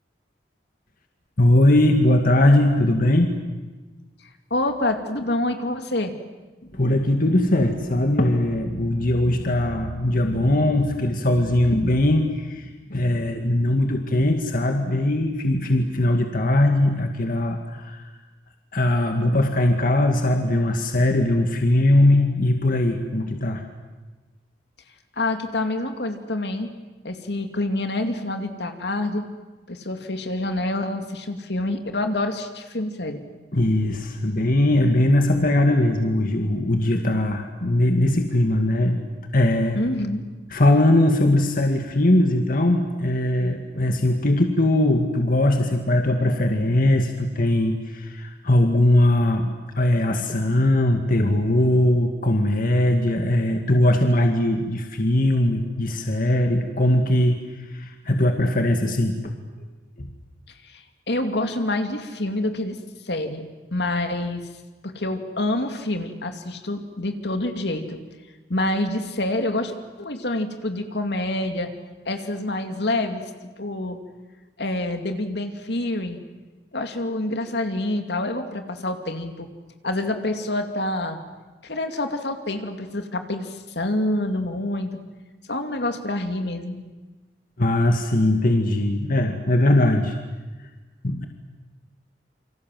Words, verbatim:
Oi, boa tarde, tudo bem? Opa, tudo bom? E com você? Por aqui tudo certo, sabe? É, o dia hoje está um dia bom, aquele solzinho bem, é, não muito quente, sabe? Bem fi- fi- final de tarde, aquela ah, bom para ficar em casa, sabe? Ver uma série, ver um filme e por aí, como que tá? Ah, aqui tá a mesma coisa também. Esse climinha, né, de final de tarde, a pessoa fecha a janela, assiste um filme. Eu adoro assistir filme e série. Isso, bem, é bem nessa pegada mesmo hoje. O, o dia tá ne- nesse clima, né? É, Uhum. falando sobre série e filmes, então, é, é assim, o que que tu, tu gosta, assim, qual é a tua preferência? Tu tem alguma é, ação, terror, comédia? É, tu gosta mais de, de filme, de série? Como que é a tua preferência, assim? Eu gosto mais de filme do que de série, mas porque eu amo filme, assisto de todo jeito. Mas de série eu gosto muito também, tipo de comédia, essas mais leves, tipo é, The Big Bang Theory. Eu acho engraçadinho e tal. É bom pra passar o tempo. Às vezes a pessoa tá querendo só passar o tempo, não precisa ficar pensando muito. Só um negócio pra rir mesmo. Ah, sim, entendi. É, é verdade.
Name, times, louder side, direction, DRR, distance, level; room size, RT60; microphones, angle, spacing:
voice 1, 1.4-3.3 6.7-12.6 12.9-18.0 18.7-23.6 33.5-39.0 39.3-39.8 40.5-57.4 57.7-59.3 60.0-60.1 87.6-90.1 91.0-91.3, left 1 dB, 55° left, 4 dB, 2.1 m, -20 dB
voice 2, 4.5-6.1 25.2-26.7 27.0-29.3 29.7-33.2 39.8-40.2 60.6-62.8 63.0-63.4 63.7-64.4 64.8-68.0 68.5-71.7 72.1-73.2 73.6-74.0 74.6-76.2 76.7-79.5 79.8-81.2 81.6-85.0 85.5-86.8, left 1 dB, 70° left, 6 dB, 2.6 m, -27 dB
28.5 x 25.5 x 7.7 m, 1.2 s
head